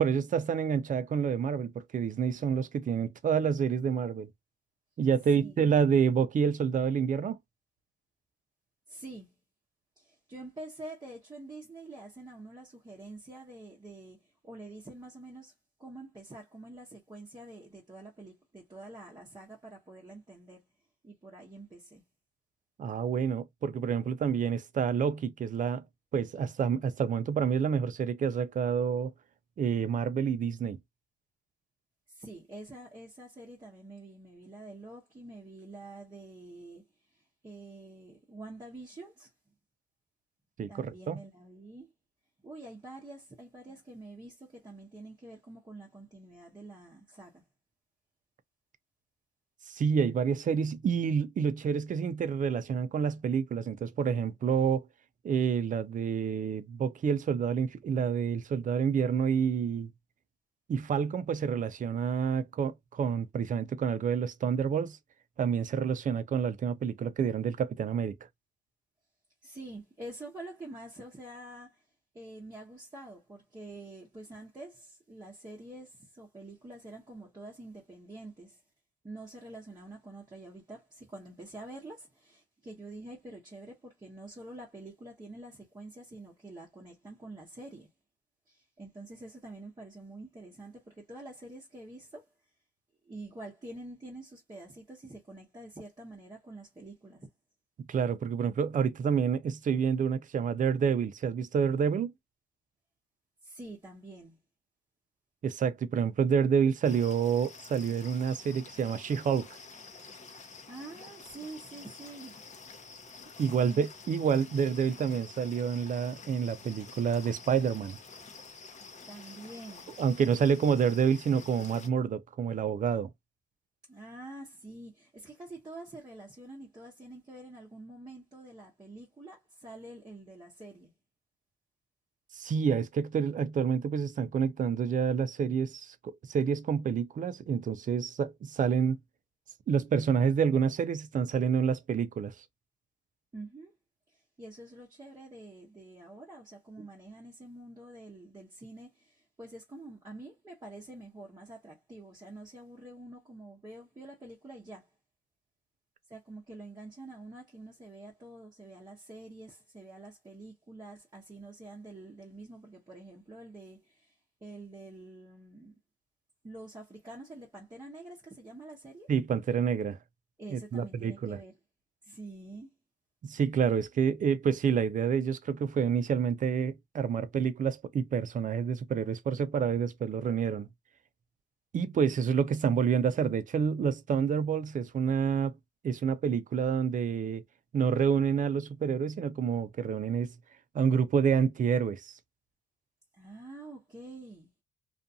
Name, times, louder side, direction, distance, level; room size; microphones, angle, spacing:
voice 1, 0.0-4.3 5.0-7.4 22.8-25.8 26.1-29.1 29.6-30.8 40.6-41.2 49.7-54.9 55.2-59.9 60.7-65.0 65.4-68.1 97.9-102.1 105.4-109.5 113.4-118.0 120.0-123.1 132.3-139.0 139.7-142.3 146.8-146.9 169.1-170.0 170.5-171.4 173.2-180.7 181.7-185.6 185.8-187.4 187.7-190.3 190.7-192.1, right 7 dB, 40° right, 0.4 m, -28 dB
voice 2, 5.3-5.7 8.9-9.3 10.0-15.5 15.8-20.6 21.0-22.0 32.1-39.3 40.7-41.9 42.4-47.4 69.4-71.8 72.1-78.6 79.0-87.9 88.5-92.3 93.0-97.3 103.4-104.4 110.7-112.4 113.5-113.8 119.1-119.9 123.9-130.9 143.3-143.7 144.1-154.9 156.1-165.7 166.4-169.1 170.4-171.6 172.0-172.7 193.1-194.5, right 2 dB, 20° right, 0.9 m, -47 dB
sound 1, 106.8-121.9, left 4 dB, 35° left, 0.8 m, -49 dB
2.5 x 2.3 x 2.6 m
cardioid pair, 90°, 20 cm